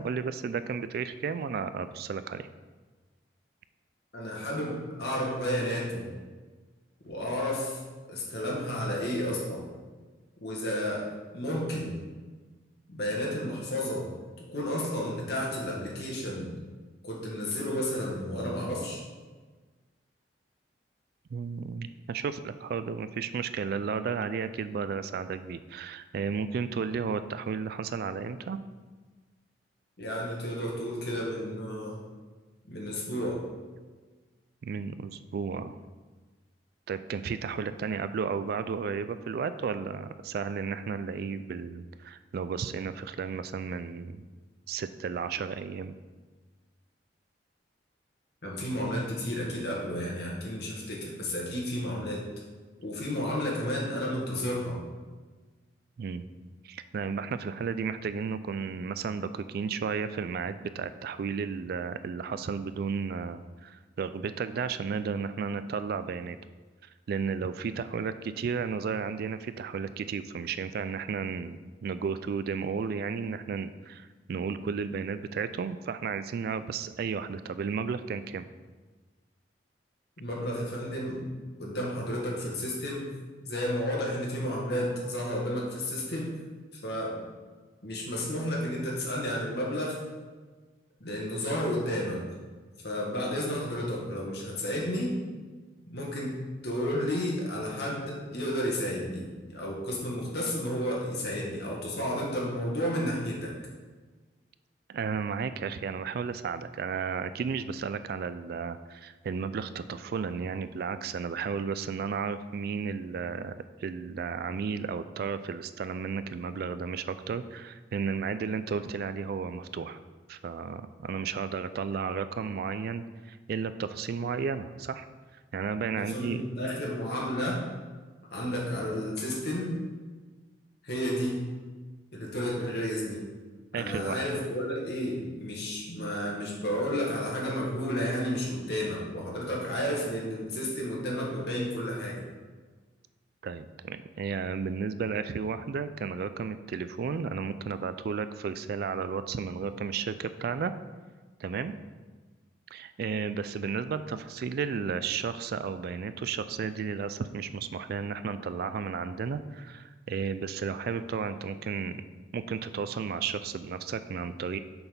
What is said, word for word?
قُل لي بس ده كان بتاريخ كام وأنا أبُص لك عليه. انا حابب اعرف بياناته واعرف استلمها على ايه اصلا، واذا ممكن بيانات المحفظة تكون اصلا بتاعت الابليكيشن كنت منزله مثلا وانا معرفش. إمم، هاشوف لك حاضر ما فيش مشكلة، اللي أقدر عليه أكيد باقدر أساعدك بيه. آآ ممكن تقول لي هو التحويل اللي حصل على إمتى؟ يعني تقدر تقول كده من من اسبوع. من أسبوع. طيب كان في تحويلات تانية قبله أو بعده قريبة في الوقت والّا سهل إن إحنا نلاقيه بال لو بصينا في خلال مثلًا من ستة لعشر أيام؟ كان في معاملات كتير اكيد قبله، يعني اكيد مش هفتكر بس اكيد في معاملات، وفي معاملة كمان انا منتظرها. إمم. لأ يبقى إحنا في الحالة دي محتاجين نكون مثلًا دقيقين شوية في الميعاد بتاع التحويل ال اللي حصل بدون رغبتك ده عشان نقدر إن إحنا نطلّع بياناته، لإن لو في تحويلات كتيرة أنا ظاهر عندي هنا في تحويلات كتير فمش هينفع إن إحنا ن نgo through them all يعني إن إحنا ن نقول كل البيانات بتاعتهم، فإحنا عايزين نعرف بس أي واحدة. طب المبلغ كان كام؟ المبلغ يا فندم قدام حضرتك في السيستم، زي ما واضح ان في معاملات ظاهرة قدامك في السيستم، فمش مسموح لك ان انت تسألني عن المبلغ لانه ظاهر قدامك. فبعد اذن حضرتك لو مش هتساعدني ممكن تقول لي على حد يقدر يساعدني، او القسم المختص ان هو يساعدني، او تصعد انت الموضوع من ناحيتك. أنا معاك يا أخي، أنا باحاول أساعدك، أنا أكيد مش باسألك على ال المبلغ تطفُّلًا يعني بالعكس أنا باحاول بس إن أنا أعرف مين ال العميل أو الطرف اللي استلم منّك المبلغ ده مش أكتر، لإن الميعاد اللي أنت قُلت لي عليه هو مفتوح، فأنا مش هاقدر أطلّع رقم معيّن إلا بتفاصيل معيّنة صح؟ يعني أنا باين يا فندم عندي اخر معاملة عندك على السيستم هي دي اللي طلعت من غير اذني. انا آخر واحدة. عارف بقول لك ايه، مش ما مش بقول لك على حاجه مجهوله، يعني مش قدامك وحضرتك عارف ان السيستم قدامك مبين كل حاجه. طيب تمام، هي بالنسبة لآخر واحدة كان رقم التليفون أنا ممكن أبعته لك في رسالة على الواتس من رقم الشركة بتاعنا، تمام؟ آآ بس بالنسبة لتفاصيل ال الشخص أو بياناته الشخصية دي للأسف مش مسموح لنا إن إحنا نطلّعها من عندنا، آآ بس لو حابب طبعًا أنت ممكن ممكن تتواصل مع الشخص بنفسك من عن طريق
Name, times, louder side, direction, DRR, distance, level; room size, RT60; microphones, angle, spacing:
voice 1, 0.0-2.5 21.3-28.6 34.6-35.8 36.9-44.2 44.7-45.9 56.0-56.2 56.6-66.4 67.1-78.4 104.9-113.5 113.8-120.0 120.3-125.1 125.5-126.4 133.7-134.2 143.4-150.7 151.4-151.7 152.7-162.0 162.3-164.6, right 6 dB, 60° right, 12 dB, 0.3 m, -33 dB
voice 2, 4.1-6.1 7.1-7.8 8.1-9.6 10.4-11.1 11.3-11.9 12.9-14.1 14.5-16.5 17.0-19.0 30.0-32.0 32.7-33.4 48.4-52.2 52.8-54.8 80.2-81.2 81.6-83.1 83.4-86.3 86.8-87.2 87.8-90.0 91.0-92.2 92.8-95.1 95.8-103.5 126.0-127.6 128.3-129.7 130.8-131.4 132.1-133.2 133.7-142.2, equal, 65° left, -3 dB, 1.8 m, -32 dB
6.8 x 4.1 x 5.4 m, 1.3 s
head